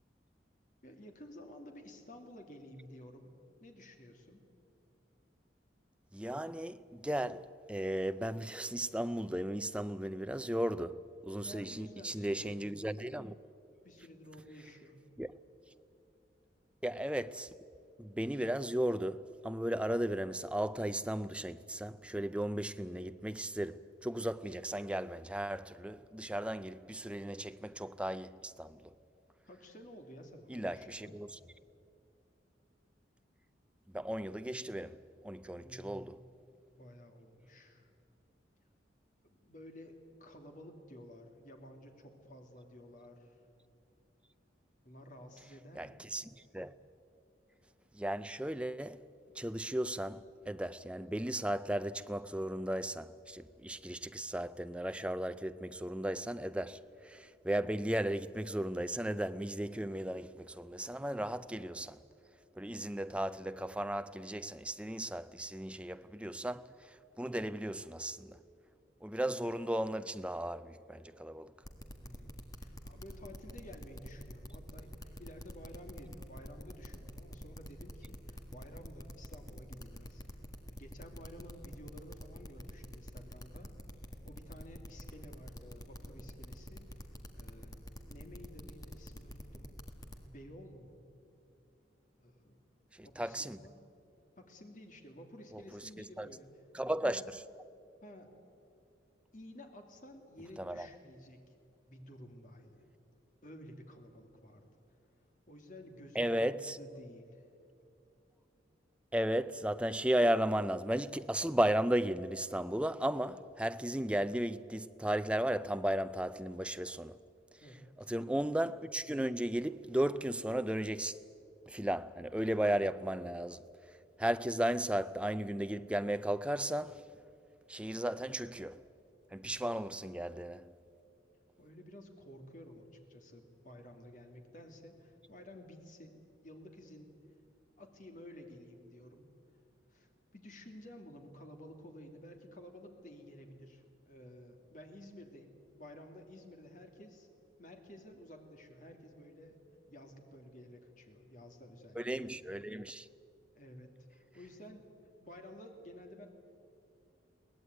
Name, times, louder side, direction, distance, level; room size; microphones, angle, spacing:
voice 1, 0.8-3.3 3.6-4.4 11.4-12.8 13.8-15.0 29.4-31.2 35.6-36.4 36.8-37.9 39.2-43.4 44.8-46.2 72.0-80.4 80.7-83.7 84.2-87.8 88.1-89.8 90.3-91.0 92.2-92.6 93.0-93.8 94.4-96.5 97.0-97.3 98.0-98.3 99.3-101.4 101.9-102.8 103.4-104.6 105.5-107.4 117.6-118.1 131.6-137.2 137.8-139.2 139.9-147.3 147.6-149.6 149.9-152.4 153.5-154.9 155.2-156.3, equal, 45° left, 2.6 m, -53 dB
voice 2, 6.1-13.3 15.2-15.3 16.8-17.5 18.0-28.9 30.5-31.3 33.9-36.2 45.8-46.7 47.9-49.0 49.4-62.0 62.6-68.4 69.0-71.5 93.0-93.6 95.5-95.6 96.2-96.3 96.7-97.4 100.6-100.9 106.2-106.8 109.1-117.1 118.1-121.2 121.7-123.6 124.2-127.0 127.7-128.8 129.3-130.7 152.0-153.1, right 1 dB, 5° right, 0.5 m, -35 dB
sound 1, 71.6-90.1, equal, 20° left, 1.7 m, -46 dB
23.0 x 17.5 x 9.3 m
head